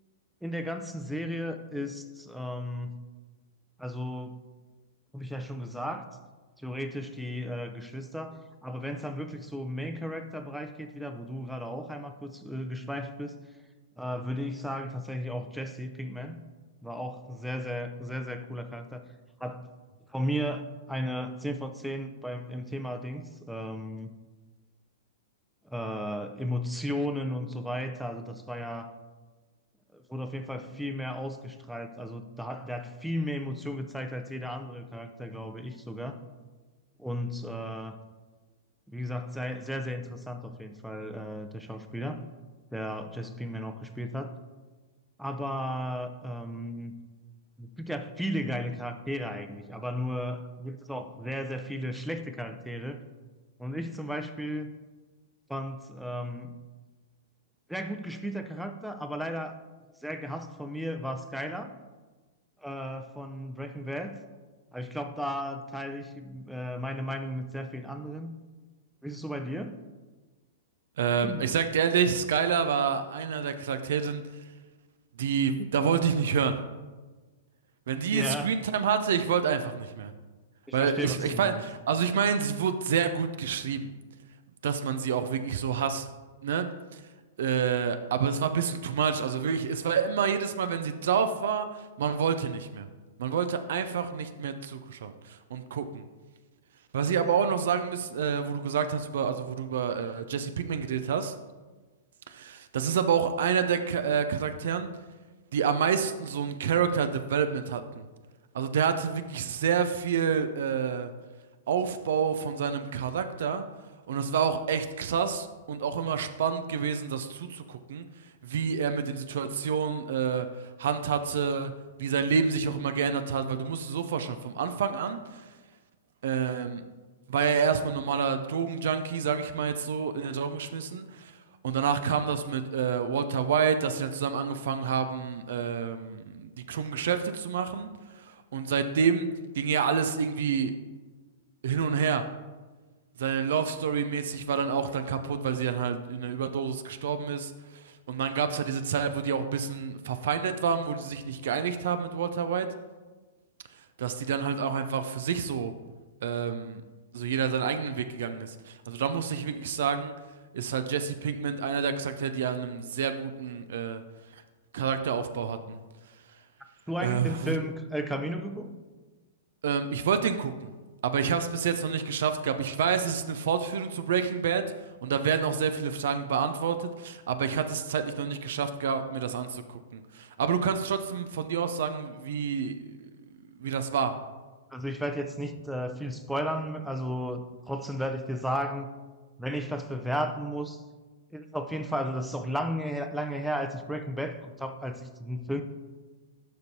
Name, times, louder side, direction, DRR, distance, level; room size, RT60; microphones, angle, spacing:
voice 1, 0.4-3.0 3.8-4.4 5.1-6.0 6.6-13.4 14.0-16.4 16.8-19.0 19.4-19.7 20.1-24.1 25.7-28.9 29.9-36.2 37.0-38.0 38.9-42.2 42.7-44.3 45.2-47.0 47.6-53.0 53.6-54.7 55.5-56.5 57.7-59.6 60.0-61.7 62.6-64.2 64.7-68.3 69.0-69.8 71.2-71.4 78.1-78.5 80.8-81.6 166.9-168.7 184.7-188.9 189.4-190.8 191.3-195.6, equal, ahead, 5 dB, 0.6 m, -34 dB
voice 2, 71.0-74.2 75.2-76.6 77.9-80.1 80.7-83.9 84.6-86.1 86.4-87.0 87.4-92.9 93.2-96.0 96.9-101.3 102.3-104.9 105.5-108.0 108.5-111.1 111.7-113.6 114.1-118.1 118.4-120.5 120.8-121.7 122.0-125.4 126.2-126.8 127.3-131.3 131.6-137.9 138.3-139.3 139.5-140.7 141.6-142.2 143.2-147.5 148.1-152.7 154.0-155.7 156.2-156.8 157.1-160.1 160.5-164.0 164.7-165.8 167.0-167.7 169.6-170.7 171.0-174.6 175.0-183.1 183.6-184.1, right 7 dB, 65° right, 10 dB, 0.4 m, -28 dB
11.5 x 5.2 x 2.8 m, 1.3 s
figure-of-eight pair, 105°, 0 cm